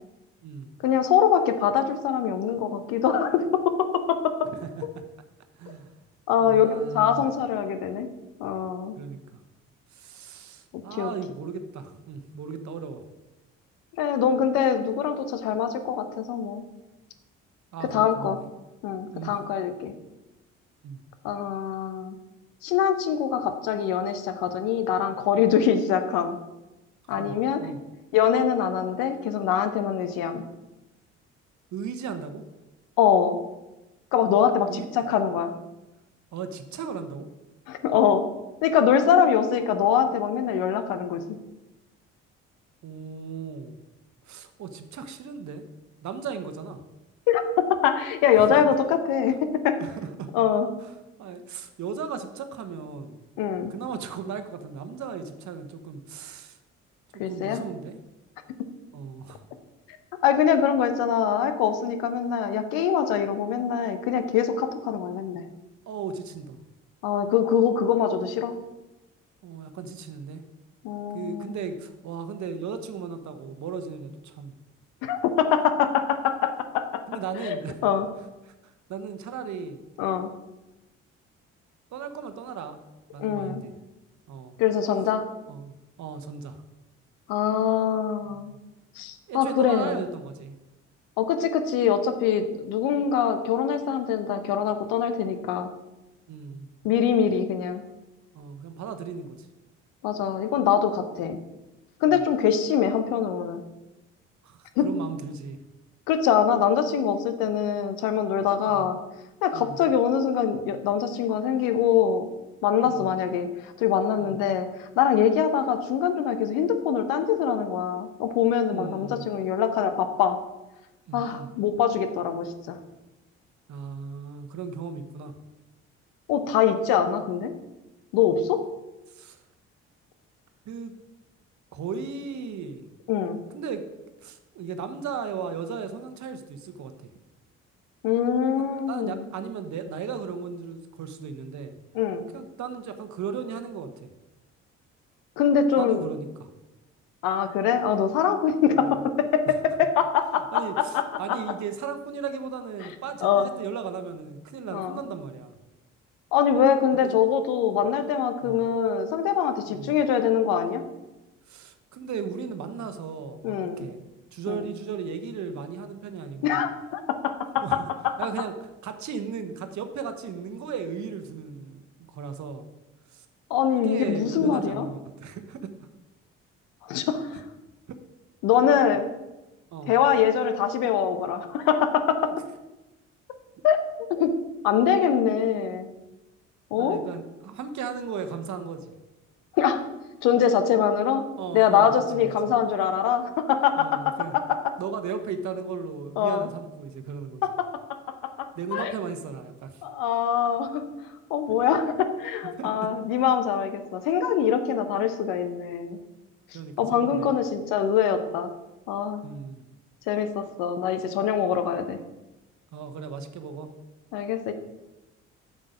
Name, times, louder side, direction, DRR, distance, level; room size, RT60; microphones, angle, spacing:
voice 1, 0.8-4.5 6.3-8.1 8.4-8.9 10.7-11.1 14.0-16.6 17.9-18.4 18.8-19.9 21.2-22.2 22.6-26.4 27.1-27.7 28.1-30.4 33.0-33.4 34.1-35.5 37.7-38.2 38.6-41.4 47.3-47.4 47.7-49.8 50.3-50.7 53.4-53.7 57.2-57.6 60.2-65.5 67.0-68.5 70.8-71.6 75.0-77.0 77.4-78.1 80.0-80.3 83.2-83.6 84.6-85.2 87.3-88.5 89.0-90.0 91.2-95.7 96.8-97.8 100.0-101.4 102.0-103.6 104.8-104.9 106.1-109.0 109.4-112.3 112.6-120.4 121.1-122.8 126.3-127.5 128.1-128.6 133.1-133.4 138.0-139.2 141.9-142.2 145.4-146.0 147.2-151.4 153.2-153.5 154.7-155.0 156.3-160.8 163.4-163.8 164.5-164.6 166.4-168.1 173.5-174.9 176.8-177.4 178.4-179.1 179.9-182.3 183.6-184.3 184.6-185.9 186.7-187.0 189.5-189.8 190.2-191.2 191.5-194.2 196.2-196.5 197.4-198.9 199.8-200.8 201.3-206.0 206.8-208.5 208.9-209.2 210.1-212.0 214.1-214.5, left 8 dB, 75° left, 10 dB, 0.9 m, -24 dB
voice 2, 5.6-5.9 6.4-7.3 9.0-9.4 9.9-13.1 17.7-18.5 19.0-19.3 20.8-21.0 27.2-27.8 31.7-32.4 34.7-34.9 36.3-37.3 42.8-43.8 44.2-45.7 46.0-46.8 48.4-48.8 49.8-50.3 51.2-53.2 53.7-56.6 57.1-58.0 58.9-59.4 65.9-66.6 69.4-70.4 71.1-74.5 77.1-77.9 78.5-79.8 81.9-82.8 83.1-83.7 84.3-84.6 85.5-86.6 88.4-88.6 89.3-90.5 96.3-96.7 98.3-99.5 102.1-102.2 104.4-105.6 108.7-108.9 109.5-109.8 112.8-113.1 114.2-114.4 118.7-119.3 121.1-121.5 123.7-125.4 129.1-129.4 130.7-130.9 131.7-132.9 133.5-133.8 134.2-136.9 138.9-141.7 142.3-144.1 145.8-146.3 148.7-149.0 150.5-155.6 157.0-157.1 158.4-158.7 159.7-159.9 161.5-164.0 164.3-166.7 167.6-167.8 168.2-168.5 168.8-172.7 173.1-173.3 173.7-175.7 179.7-179.9 182.2-182.3 186.7-188.9 191.4-192.3 193.8-194.3 194.8-197.4 198.6-199.8 202.6-202.9 206.5-207.3 209.2-209.7 212.7-213.7, right 6 dB, 55° right, 9 dB, 1.0 m, -36 dB
7.5 x 6.5 x 5.0 m, 1.0 s
hypercardioid pair, 50°, 34 cm